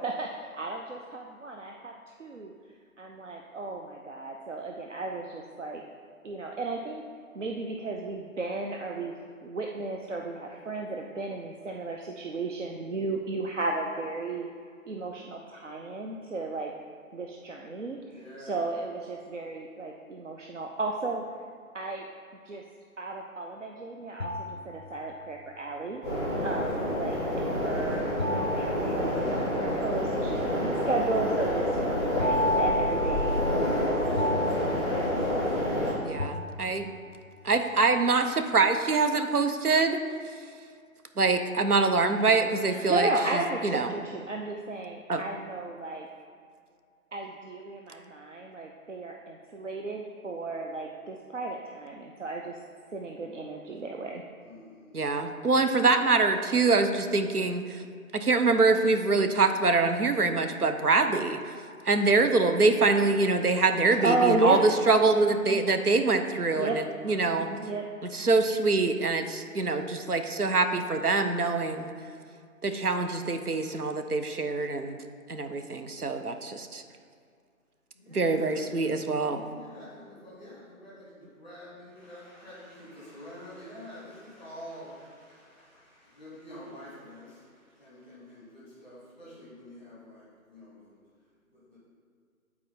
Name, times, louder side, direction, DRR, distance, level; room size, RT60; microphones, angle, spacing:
voice 1, 0.0-2.5 3.0-5.8 6.2-7.0 7.3-9.1 9.4-14.5 14.8-16.7 17.1-21.2 21.7-22.0 22.4-22.6 23.0-26.0 26.4-35.5 42.7-46.1 47.1-52.6 52.9-54.2 64.0-64.6 66.6-66.8 67.6-67.8, right 3 dB, 55° right, 1 dB, 0.6 m, -34 dB
voice 2, 18.1-18.6 36.9-37.3 54.4-54.9 63.7-64.0 64.3-64.8 66.4-66.7 67.0-67.7 77.9-78.6 79.1-87.4 87.7-90.9 91.7-91.8, left 1 dB, 5° left, -10 dB, 0.9 m, -47 dB
sound 1, 24.2-25.4 28.2-29.8 32.2-35.8 36.2-37.1, left 1 dB, 50° left, 0.4 m, -33 dB
sound 2, 26.0-35.9, left 1 dB, 10° right, 1.6 m, -28 dB
voice 3, 36.0-36.9 37.4-40.0 41.2-43.1 43.6-43.9 45.1-45.2 54.9-57.8 58.1-61.4 61.9-64.6 64.9-67.6 68.1-71.9 72.6-75.0 75.3-76.8 78.1-79.4, right 3 dB, 90° right, 7 dB, 0.8 m, -24 dB
8.7 x 4.2 x 4.2 m, 2.2 s
figure-of-eight pair, 155°, 44 cm